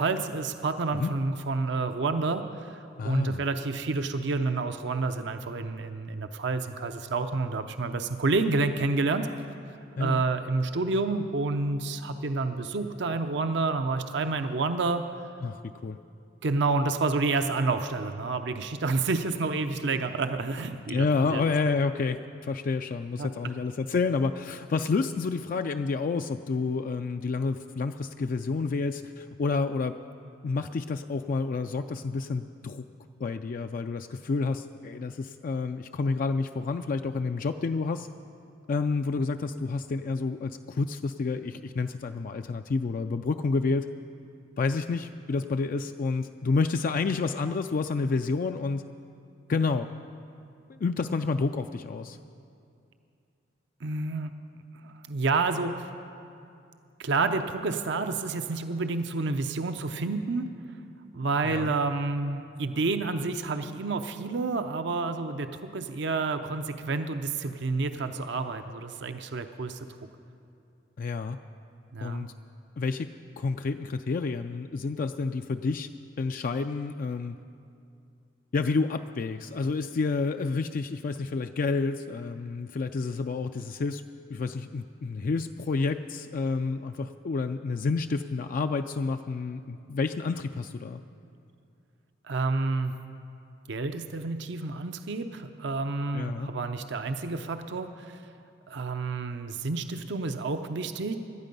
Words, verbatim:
Pfalz ist Partnerland Mhm. von von, äh, Ruanda und Ah. relativ viele Studierende aus Ruanda sind einfach in in in der Pfalz, in Kaiserslautern und da habe ich meinen besten Kollegen gelen kennengelernt, Ja. äh, im Studium und habe den dann besucht da in Ruanda. Dann war ich dreimal in Ruanda. Ach, wie cool. Genau, und das war so die erste Anlaufstelle, ne? Aber die Geschichte an sich ist noch ewig länger. Ja, Ja, oh, ja, ja, okay, verstehe schon. Muss jetzt auch nicht alles erzählen, aber was löst denn so die Frage in dir aus, ob du ähm, die lange, langfristige Version wählst oder, oder macht dich das auch mal oder sorgt das ein bisschen Druck bei dir, weil du das Gefühl hast, ey, das ist, ähm, ich komme hier gerade nicht voran, vielleicht auch in dem Job, den du hast, ähm, wo du gesagt hast, du hast den eher so als kurzfristige, ich, ich nenne es jetzt einfach mal Alternative oder Überbrückung gewählt. Weiß ich nicht, wie das bei dir ist. Und du möchtest ja eigentlich was anderes, du hast eine Vision und genau. Übt das manchmal Druck auf dich aus? Hm, ja, also klar, der Druck ist da. Das ist jetzt nicht unbedingt so eine Vision zu finden, weil, Ja. ähm, Ideen an sich habe ich immer viele, aber so der Druck ist eher konsequent und diszipliniert dran zu arbeiten. So, das ist eigentlich so der größte Druck. Ja. Ja. Und welche konkreten Kriterien sind das denn, die für dich entscheiden, ähm, ja, wie du abwägst? Also ist dir äh, wichtig, ich weiß nicht, vielleicht Geld, ähm, vielleicht ist es aber auch dieses Hilfs, ich weiß nicht, ein, ein Hilfsprojekt, ähm, einfach oder eine sinnstiftende Arbeit zu machen. Welchen Antrieb hast du da? Ähm, Geld ist definitiv ein Antrieb, ähm, Ja. aber nicht der einzige Faktor. Ähm, Sinnstiftung ist auch wichtig.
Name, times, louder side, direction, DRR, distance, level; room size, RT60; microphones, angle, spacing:
voice 1, 0.0-9.3 10.0-15.0 16.4-21.4 23.2-23.3 53.8-54.3 54.8-55.9 57.0-60.5 61.1-69.8 71.9-72.3 92.3-92.9 93.7-98.2 98.7-101.2, right 3 dB, 65° right, 8 dB, 0.6 m, -29 dB
voice 2, 3.0-3.4 10.0-10.2 15.4-16.0 20.9-30.0 30.4-32.9 33.2-38.1 38.7-43.9 44.6-48.8 49.5-49.9 50.8-52.2 61.4-61.8 71.0-71.4 72.0-72.3 72.8-73.1 73.4-75.9 76.2-77.4 78.5-84.0 84.3-91.0 96.1-96.5, left 4 dB, 45° left, 7 dB, 0.3 m, -29 dB
18.0 x 12.0 x 5.4 m, 2.5 s
head